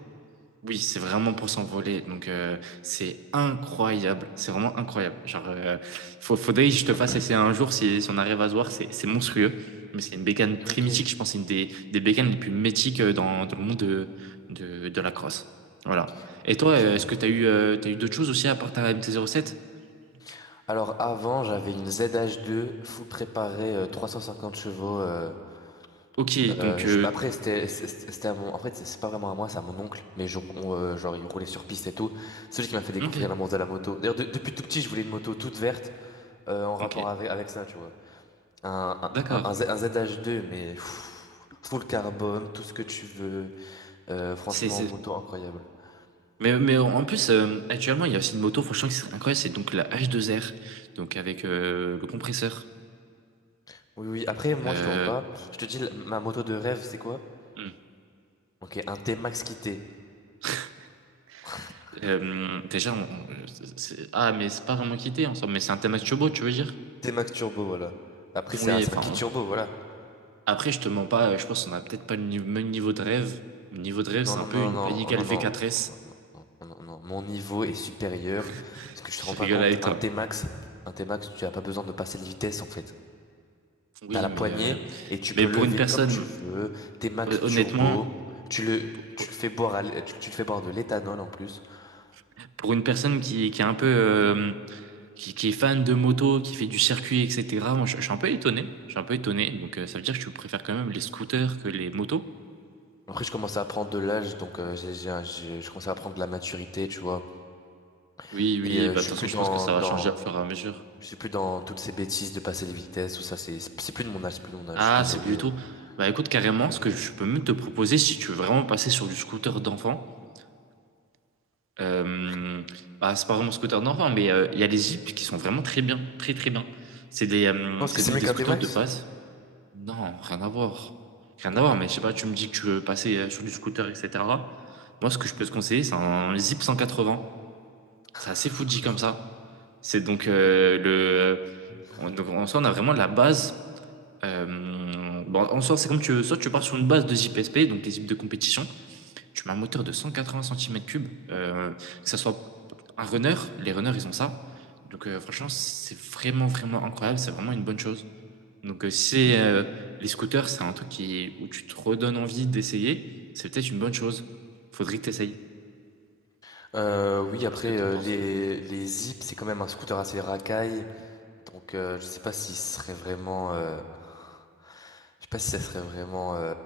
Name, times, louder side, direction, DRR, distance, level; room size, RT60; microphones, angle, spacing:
voice 1, 0.6-9.6 9.9-15.4 15.8-16.1 16.4-19.5 26.2-27.1 33.0-33.3 36.8-37.0 39.1-39.4 44.5-44.9 46.4-52.6 54.6-55.1 57.6-57.7 60.4-60.7 61.3-61.5 61.9-66.8 68.5-69.2 70.5-73.4 73.7-75.9 78.5-78.6 79.2-80.0 84.0-84.8 85.4-86.3 87.3-88.0 92.4-94.8 95.2-102.3 108.3-110.8 114.8-115.7 116.0-120.0 121.8-129.0 129.7-130.9 131.4-134.5 135.0-137.3 138.2-139.2 139.8-141.5 142.0-143.5 144.2-149.0 149.3-152.4 153.0-154.4 154.9-158.0 158.6-163.1 163.4-164.2 164.7-165.4, right 6 dB, 70° right, 16 dB, 0.5 m, -26 dB
voice 2, 6.9-7.2 10.6-11.0 16.8-17.0 20.2-25.8 26.5-38.2 38.6-46.0 53.7-57.2 58.6-59.8 61.4-62.0 67.0-67.9 68.4-69.7 74.2-75.5 76.3-80.5 80.9-82.8 84.1-88.0 88.5-88.9 89.2-92.0 103.1-107.2 108.2-110.1 111.0-115.5 116.7-117.0 122.3-122.4 127.8-128.8 131.5-131.6 138.1-139.0 141.9-142.1 166.4-171.1 171.5-176.5, left 2 dB, 20° left, 10 dB, 0.6 m, -32 dB
15.0 x 12.0 x 6.8 m, 2.3 s
head